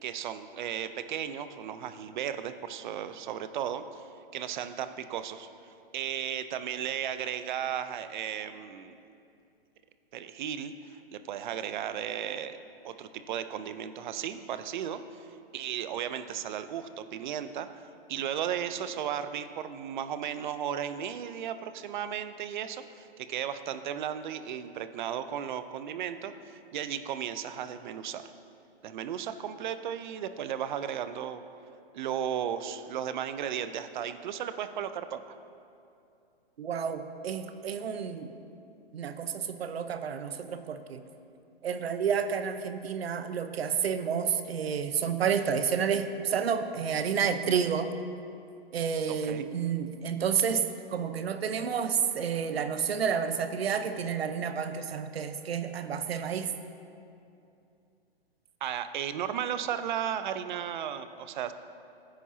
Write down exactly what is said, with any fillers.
que son eh, pequeños, unos ají verdes por so, sobre todo, que no sean tan picosos. Eh, también le agregas eh, perejil, le puedes agregar eh, otro tipo de condimentos así, parecido, y obviamente sal al gusto, pimienta, y luego de eso, eso va a hervir por más o menos hora y media aproximadamente, y eso, que quede bastante blando y, y impregnado con los condimentos, y allí comienzas a desmenuzar. Desmenuzas completo y después le vas agregando los, los demás ingredientes, hasta incluso le puedes colocar papa. Wow, es, es un, una cosa súper loca para nosotros porque en realidad acá en Argentina lo que hacemos eh, son panes tradicionales usando eh, harina de trigo. Eh, okay. Entonces, como que no tenemos eh, la noción de la versatilidad que tiene la harina pan que usan ustedes, que es a base de maíz. Ah, ¿es normal usar la harina, o sea,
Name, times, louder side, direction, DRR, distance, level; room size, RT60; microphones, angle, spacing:
voice 1, 0.0-4.0 4.3-5.5 5.9-8.9 10.1-12.6 12.8-15.3 15.5-17.8 18.1-28.3 28.8-31.4 31.9-35.3 49.3-49.4 58.6-61.5, right 9 dB, 50° right, 11 dB, 0.7 m, -35 dB
voice 2, 36.6-38.3 38.9-41.0 41.6-47.9 48.7-56.5, right 7 dB, 75° right, 9 dB, 0.9 m, -30 dB
18.5 x 9.9 x 2.8 m, 2.6 s
hypercardioid pair, 145°, 30 cm